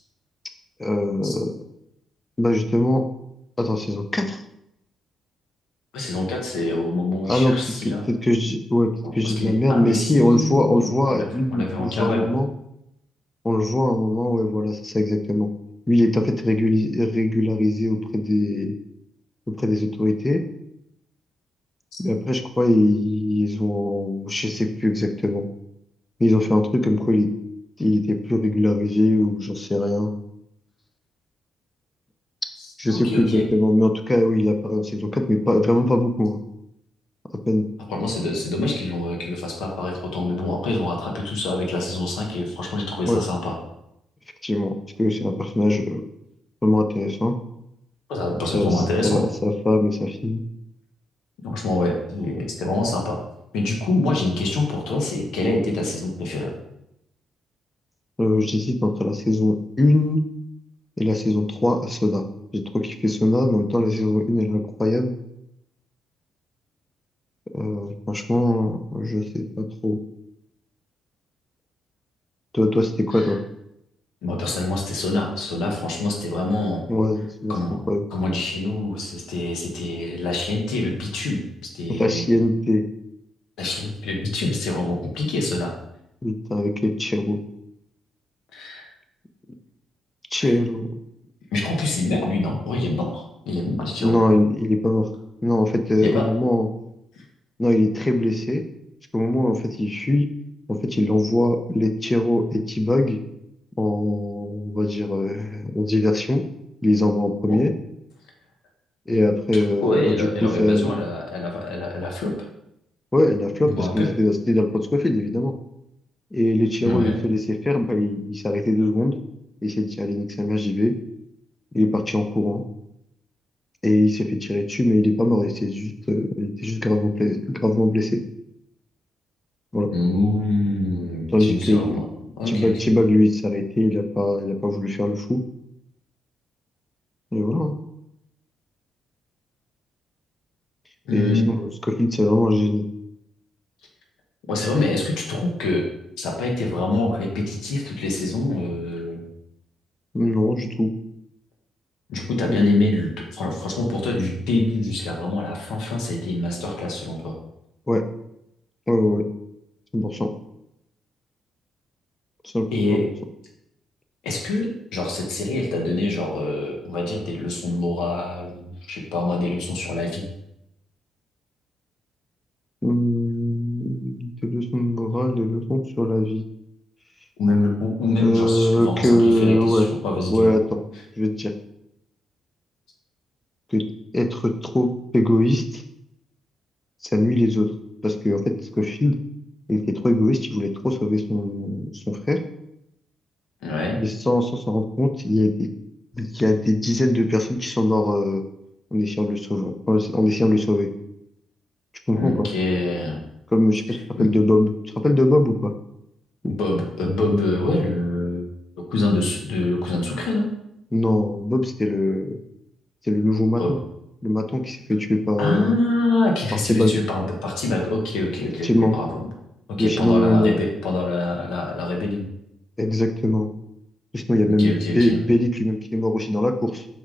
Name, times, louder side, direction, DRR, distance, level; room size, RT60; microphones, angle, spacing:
voice 1, 0.8-1.5 2.4-3.0 3.6-4.4 7.3-7.6 7.8-12.5 13.4-15.5 15.9-18.7 19.5-20.4 22.0-25.5 26.2-27.3 27.8-30.1 32.8-36.4 37.5-37.7 43.1-43.2 44.4-44.7 45.0-46.0 46.6-47.3 48.5-50.4 58.2-60.2 61.0-62.2 62.5-65.1 67.5-70.0 72.5-73.4 76.9-77.6 77.9-78.0 81.9-82.8 86.2-87.4 90.3-90.9 94.0-95.1 95.4-96.7 97.6-98.6 99.1-100.3 100.7-103.2 103.8-106.4 106.8-107.7 109.1-110.9 113.1-115.5 116.3-119.2 119.6-120.9 121.7-122.6 123.8-128.2 129.7-129.9 131.3-132.0 132.5-135.4 137.3-137.7 141.1-142.9 150.1-150.9 152.5-152.8 157.9-158.0 158.9-159.3 159.9-160.3 162.4-163.0 172.8-176.4 178.2-179.9 180.3-180.8 181.2-181.5 183.7-183.8 184.1-185.8 187.1-187.7 188.0-189.2 189.7-192.4 194.0-195.7 196.1-198.4 198.9-200.9 202.1-202.5 203.5-205.7 206.4-206.5 210.9-212.4 213.0-213.8 214.2-215.8 216.6-217.0 218.6-219.0 219.8-220.6 222.8-223.5 224.1-226.8, left 1 dB, 20° left, 7 dB, 0.7 m, -21 dB
voice 2, 5.9-8.0 9.0-12.3 21.9-22.0 32.6-33.5 37.9-43.6 48.1-49.2 51.4-53.2 53.5-56.5 73.1-73.3 74.2-76.8 77.5-77.8 78.1-82.2 83.6-85.7 88.5-88.9 90.4-90.5 91.5-94.2 96.0-96.3 97.1-97.2 107.5-107.6 109.8-112.4 113.6-114.1 116.8-117.1 129.9-132.0 132.4-132.9 141.1-141.4 144.5-145.9 146.2-149.2 152.1-157.4 162.7-163.1 164.2-170.2 177.4-180.6 193.6-194.0 202.1-203.2 204.2-204.3 206.5-208.5 208.9-210.5 213.6-213.7 215.4-219.2 219.7-222.3 224.4-225.2, left 2 dB, 85° left, 1 dB, 1.0 m, -25 dB
5.6 x 4.6 x 3.8 m, 0.81 s
cardioid pair, 90°, 0 cm